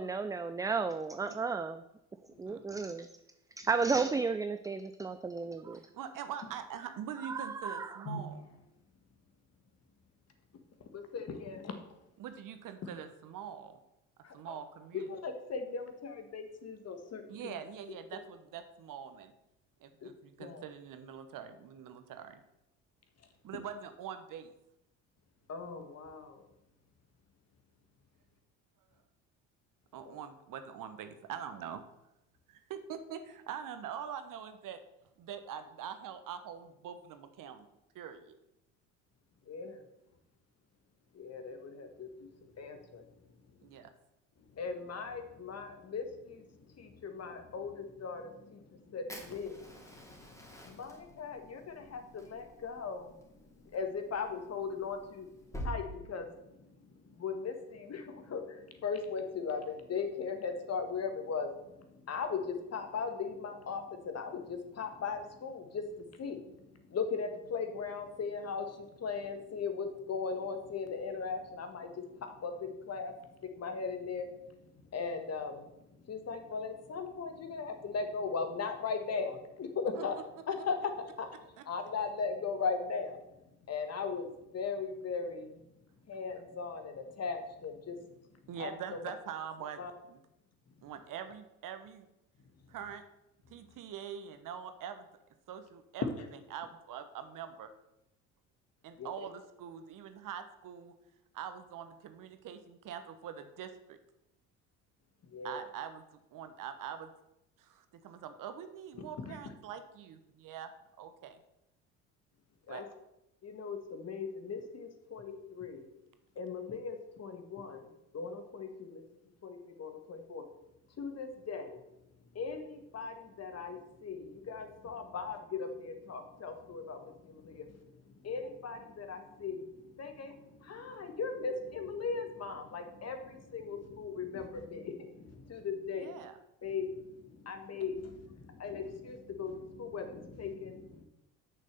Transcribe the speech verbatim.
no, no, no. Uh-uh. Mm-mm. I was hoping you were going to say the small community. Well, well I, I, what do you consider small? What's it again? What do you consider small? A small community? People like say military bases or certain. Yeah, yeah, yeah. That's what that's small then. If, if you consider it in the military, military. But it wasn't on base. Oh wow. Oh, on wasn't on base. I don't know. I don't know. All I know is that that I I hold I hold both of them accountable. Period. Yeah. Yeah, they would have to do some answering. Yes. And my my Misty's teacher, my oldest daughter's teacher, said to me, Monica, you're gonna have to let go. As if I was holding on too tight, because when Misty first went to I mean daycare, Head Start, wherever it was, I would just pop, I would leave my office and I would just pop by the school just to see. Looking at the playground, seeing how she's playing, seeing what's going on, seeing the interaction. I might just pop up in class, stick my head in there. And um, she was like, well, at some point you're gonna have to let go. Well, not right now. I'm not letting go right now. And I was very, very hands-on and attached and just. Yeah, that's, that's how I was. When every, every parent, P T A and all, everything, social, everything, I was a member in yeah. all of the schools, even high school. I was on the communication council for the district. Yeah. I, I was on, I, I was, they told me something, oh, we need more parents like you. Yeah, okay. Right. You know, it's amazing. Misty is twenty-three and Malia is twenty-one, going on twenty-two, Misty's twenty-three, going on twenty-four. To this day, anybody that I see, you guys saw Bob get up there and talk, tell a story about Misty and Malia. Anybody that I see thinking, hi, you're Misty and Malia's mom. Like every single school remember me to this day. Yeah. Made, I made an excuse to go to school, whether it's taking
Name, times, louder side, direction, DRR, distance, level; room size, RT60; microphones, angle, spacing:
voice 1, 0.0-1.8 2.4-3.1 3.6-5.8 7.2-8.0, right 4 dB, 10° right, 10 dB, 0.3 m, -33 dB
voice 2, 2.3-2.7 8.1-8.2 10.8-11.8 14.2-14.6 14.9-17.5 20.0-20.1 20.4-20.6 25.5-26.4 39.5-39.8 41.1-42.3 42.6-43.1 44.4-80.2 80.5-81.4 81.7-83.4 83.7-85.6 86.1-88.0 88.6-89.0 89.8-89.9 96.0-96.1 99.0-99.1 105.2-105.6 109.3-109.4 112.7-112.9 113.4-115.9 116.4-119.0 119.4-120.4 121.0-121.8 122.3-136.3 136.6-141.0, left 5 dB, 40° left, 7 dB, 1.7 m, -39 dB
voice 3, 5.9-8.4 12.2-13.8 14.3-15.0 17.3-19.3 19.8-22.4 23.4-24.5 29.9-31.8 32.5-34.8 35.2-37.7 37.9-38.3 43.6-43.9 79.9-80.0 81.6-81.7 88.5-89.8 90.1-90.2 90.8-92.1 92.7-93.0 93.5-95.1 95.5-96.0 96.5-97.7 98.8-100.9 101.3-104.0 105.4-107.1 107.6-110.7 111.0-111.4 112.7-112.8 136.0-136.4, right 8 dB, 55° right, 9 dB, 1.2 m, -44 dB
Fire, 49.1-55.7, right 1 dB, 10° left, 3.2 m, -48 dB
6.5 x 6.2 x 6.7 m, 0.87 s
hypercardioid pair, 70°, 38 cm